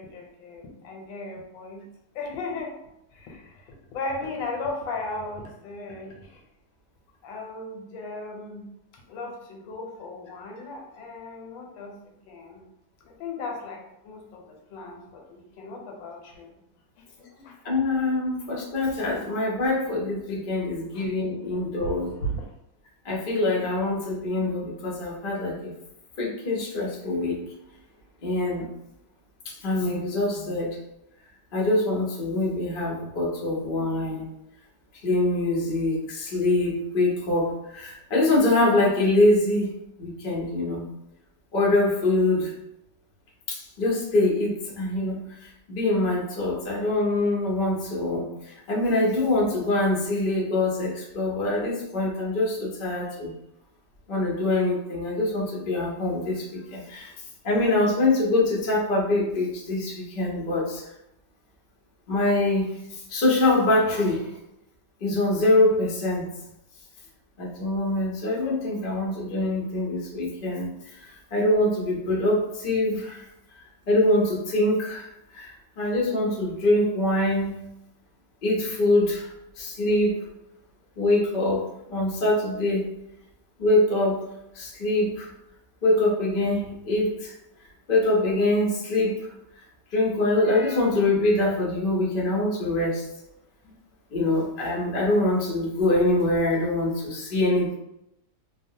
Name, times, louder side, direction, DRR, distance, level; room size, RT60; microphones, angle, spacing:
voice 1, 0.0-1.9 2.1-2.8 3.1-6.4 7.2-8.6 8.9-11.9 12.3-12.6 13.0-16.6 17.2-17.6 19.2-19.3 20.9-21.1 21.5-22.5, left 2 dB, 80° left, 0 dB, 1.3 m, -36 dB
voice 2, 17.6-22.1 23.0-25.7 26.2-27.5 28.2-28.7 29.4-30.8 31.5-34.3 35.0-39.7 40.0-40.9 41.5-42.5 43.5-53.3 54.1-57.1 57.4-60.9 62.1-64.3 65.0-66.3 67.4-73.3 73.9-77.6 78.4-79.3 79.6-80.3 81.0-82.9 83.6-84.2 84.5-85.3 85.8-87.3 87.9-89.3 89.9-93.0 94.1-97.7, left 2 dB, 60° left, -4 dB, 0.5 m, -24 dB
3.3 x 2.1 x 2.7 m, 0.85 s
omnidirectional pair, 2.1 m